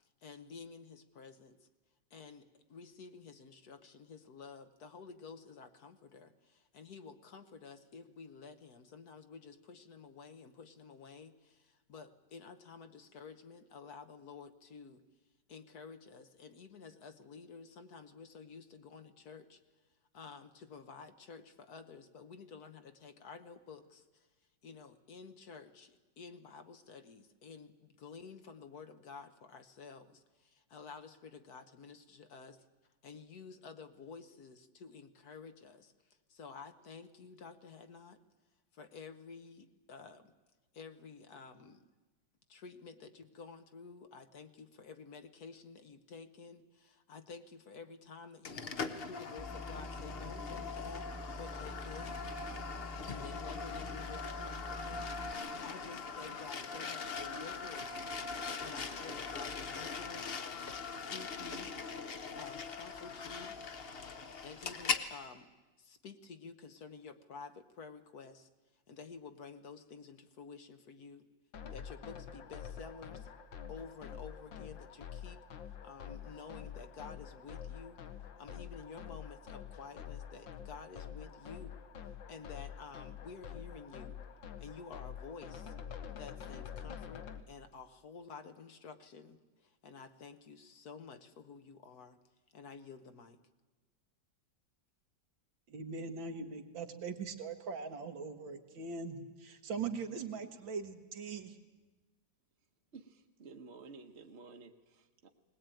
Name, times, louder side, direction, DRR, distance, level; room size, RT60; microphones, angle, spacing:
voice 1, 0.0-1.7 2.1-15.0 15.5-19.6 20.1-24.3 24.6-32.6 33.0-35.9 36.3-38.2 38.7-40.3 40.7-41.9 42.5-52.2 53.1-58.0 58.6-60.4 61.0-61.7 62.3-63.6 64.2-65.5 65.8-68.5 68.9-71.3 71.7-73.3 73.7-81.8 82.0-84.2 84.6-85.7 86.1-92.2 92.5-93.4, left 5 dB, 60° left, 10 dB, 1.5 m, -51 dB
sound 1, 48.4-65.1, left 5 dB, 40° left, 0.9 m, -41 dB
sound 2, 49.4-55.3, left 1 dB, 15° left, 0.8 m, -46 dB
sound 3, 71.5-87.4, left 8 dB, 80° left, 1.9 m, -47 dB
voice 2, 95.7-101.6, right 5 dB, 85° right, 5 dB, 2.1 m, -41 dB
voice 3, 102.9-105.3, right 4 dB, 45° right, 3 dB, 1.1 m, -53 dB
20.5 x 19.5 x 9.0 m, 1.2 s
omnidirectional pair, 2.0 m